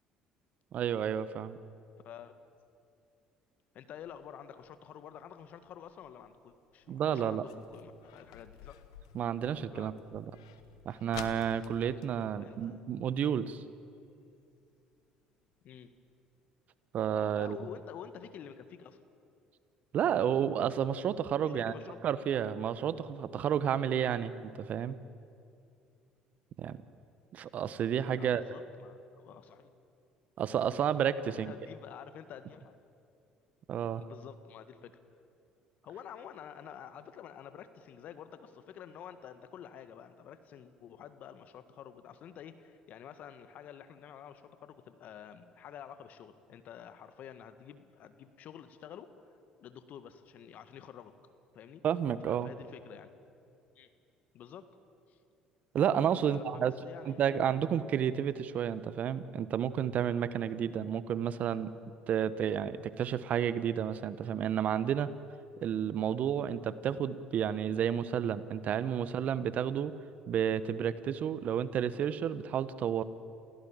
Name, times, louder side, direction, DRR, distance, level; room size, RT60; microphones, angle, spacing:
voice 1, 0.7-1.6 6.9-7.4 9.1-10.2 10.8-13.6 16.9-17.6 19.9-21.7 22.0-25.0 26.6-26.8 27.3-28.5 30.4-31.5 33.7-34.0 51.8-52.5 55.7-56.7 57.0-61.7 62.1-65.1 65.6-69.9 70.3-73.0, right 9 dB, 55° right, 15 dB, 1.1 m, -31 dB
voice 2, 3.7-8.8 9.7-9.9 12.3-12.9 15.6-15.9 17.3-19.0 21.4-22.0 28.1-29.7 31.3-32.7 34.0-35.0 35.8-49.1 49.6-51.1 51.5-51.8 52.2-53.1 53.7-53.9 54.3-54.7 55.1-55.2 56.2-57.3, left 9 dB, 60° left, 11 dB, 1.7 m, -49 dB
Creaky Screen door, 4.0-13.3 13.6-13.7 13.9-14.3 14.8-14.9 15.4-15.5 15.8-15.9 16.3-16.4, left 10 dB, 85° left, 1.1 m, -51 dB
28.5 x 16.5 x 8.9 m, 2.5 s
hypercardioid pair, 60°, 3 cm